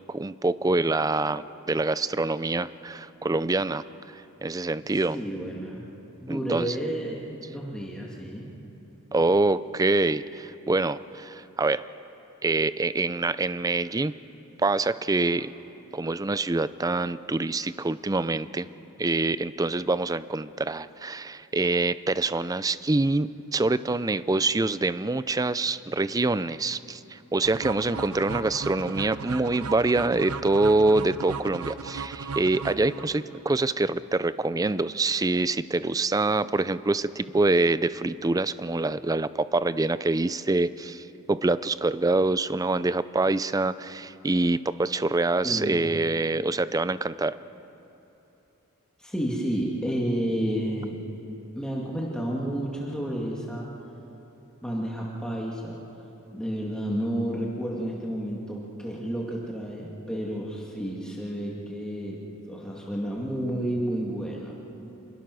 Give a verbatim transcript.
un poco de la, de la gastronomía colombiana en ese sentido. Sí, bueno, Entonces, duré dos días, sí. ok, bueno, a ver, eh, e- en, en Medellín pasa que como es una ciudad tan turística últimamente, eh, entonces vamos a encontrar eh, personas y sobre todo negocios de muchas regiones. O sea que vamos a encontrar una gastronomía muy variada de todo, de todo Colombia. Eh, allá hay cosas, cosas que re- te recomiendo. Si, si te gusta, por ejemplo, este tipo de, de frituras como la, la, la papa rellena que viste, o platos cargados, una bandeja paisa y papas chorreadas, Uh, eh, o sea, te van a encantar. sí, sí. eh, me han comentado mucho sobre esa bandeja paisa. De verdad no recuerdo en este momento qué es lo que trae, pero sí se ve que, o sea, suena muy, muy bueno.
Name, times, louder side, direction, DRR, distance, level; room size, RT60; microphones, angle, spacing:
voice 1, 0.1-3.8 4.1-5.2 6.3-6.7 9.1-11.9 12.4-14.1 14.6-15.5 15.9-18.7 19.0-47.4, right 2 dB, 15° right, 15 dB, 0.4 m, -25 dB
voice 2, 5.1-5.8 6.2-8.5 45.4-45.8 49.0-51.1 51.6-53.7 54.6-55.8 56.3-62.2 62.5-64.5, right 1 dB, 5° left, -4 dB, 2.1 m, -31 dB
sound 1, 27.4-33.4, right 5 dB, 85° right, 0.9 m, -36 dB
27.5 x 22.0 x 6.2 m, 3.0 s
head